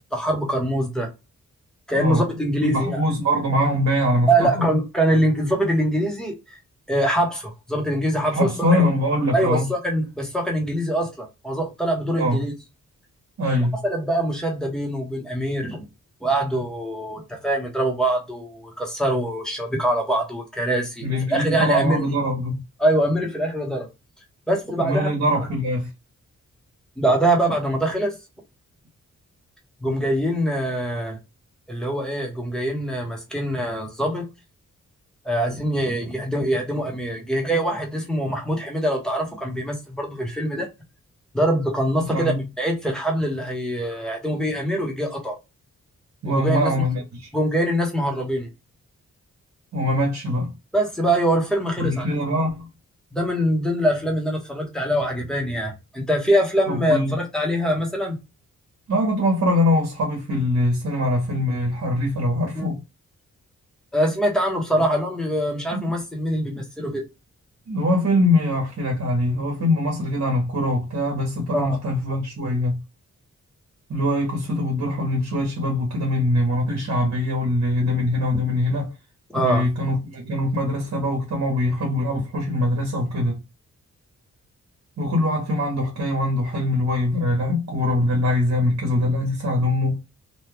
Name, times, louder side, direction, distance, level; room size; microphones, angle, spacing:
voice 1, 0.1-1.1 1.9-3.0 4.3-6.6 6.9-8.9 9.3-12.5 13.8-15.8 16.2-22.1 22.8-23.9 24.5-25.1 25.4-25.5 27.0-28.2 29.8-31.2 31.7-34.3 35.2-40.7 41.3-45.3 46.3-46.7 47.3-48.5 50.7-52.1 53.1-58.2 62.6-62.7 63.9-67.0 71.5-71.8 79.3-79.6, right 1 dB, ahead, 0.9 m, -23 dB
voice 2, 2.6-4.7 8.3-9.6 12.2-12.4 13.4-13.8 21.0-22.6 24.8-25.9 42.0-42.4 46.2-47.3 49.7-50.5 51.8-52.7 56.7-57.1 58.9-62.8 65.7-65.9 67.7-72.8 73.9-78.9 79.3-83.4 85.0-90.0, left 1 dB, 60° right, 1.0 m, -23 dB
2.9 x 2.2 x 3.2 m
wide cardioid pair, 170°, 30 cm